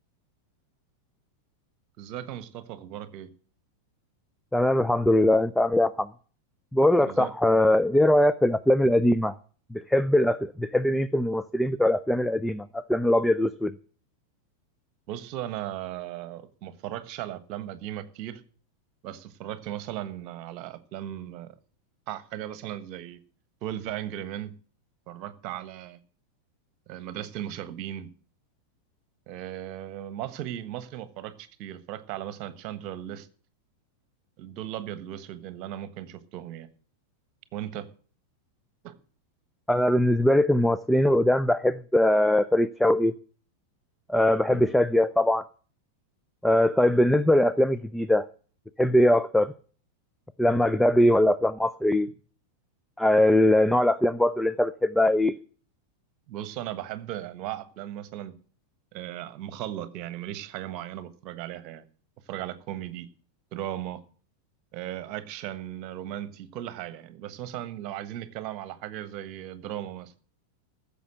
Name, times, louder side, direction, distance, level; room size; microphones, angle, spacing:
voice 1, 2.0-3.3 7.0-7.3 15.1-18.4 19.0-21.6 22.1-23.2 23.6-24.6 25.1-26.0 26.9-28.1 29.3-33.3 34.4-36.7 37.5-37.9 38.8-38.9 44.5-44.7 56.3-58.3 58.9-61.8 62.3-63.1 63.5-64.0 64.7-70.1, right 12 dB, 40° right, 1.3 m, -37 dB
voice 2, 4.5-6.1 6.7-9.3 9.7-13.7 39.7-43.1 44.1-45.4 46.4-48.3 48.8-49.5 50.4-52.1 53.0-55.3, left 1 dB, 5° left, 0.5 m, -21 dB
15.0 x 7.0 x 7.8 m
figure-of-eight pair, 90°, 0 cm